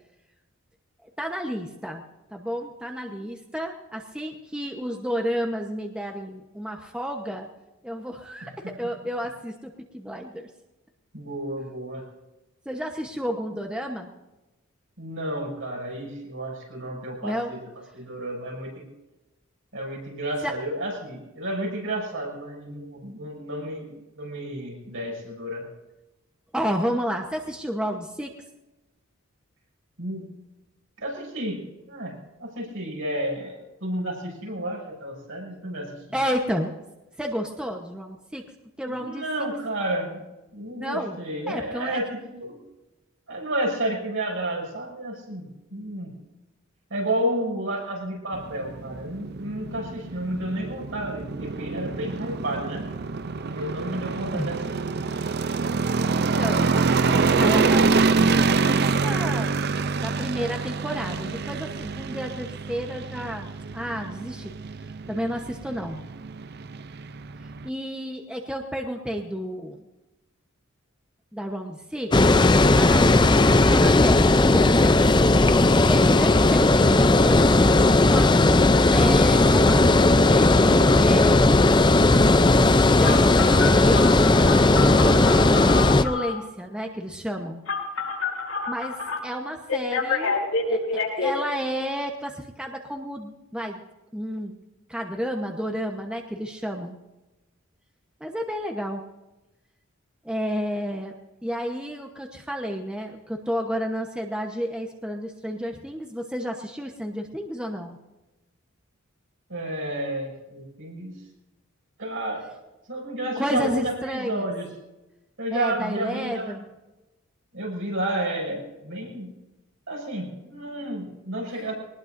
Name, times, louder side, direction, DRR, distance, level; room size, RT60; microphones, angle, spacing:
voice 1, 1.2-2.0 2.3-7.5 7.8-10.5 12.6-14.1 17.2-17.5 20.4-20.5 26.5-28.3 36.1-36.7 37.2-38.4 38.8-39.2 40.8-41.2 41.5-42.0 54.3-54.5 56.2-56.7 57.0-59.5 60.0-64.5 65.1-66.0 67.6-69.8 71.3-73.4 73.7-74.9 75.8-81.5 82.5-85.3 85.7-87.6 88.7-93.8 94.1-94.6 94.9-97.0 98.2-99.0 100.2-101.1 101.4-108.0 113.4-114.5 115.5-116.7, equal, 5° right, 2 dB, 1.0 m, -31 dB
voice 2, 11.1-12.1 15.0-17.6 17.9-18.9 19.7-25.7 30.0-30.2 31.0-31.6 31.9-36.0 38.9-40.2 40.5-42.6 43.3-46.1 46.9-52.8 53.5-55.0 109.5-111.2 112.0-112.5 112.9-114.7 115.4-116.5 117.5-119.3 119.9-121.7, right 1 dB, 70° right, -2 dB, 6.7 m, -31 dB
sound 1, 48.3-67.7, right 4 dB, 50° right, 0.5 m, -26 dB
Water, 72.1-86.0, left 2 dB, 20° left, 0.5 m, -17 dB
Telephone, 83.0-86.4 87.7-89.2 89.7-91.3, left 4 dB, 85° left, 5.7 m, -27 dB
23.0 x 19.5 x 2.6 m, 1.0 s
head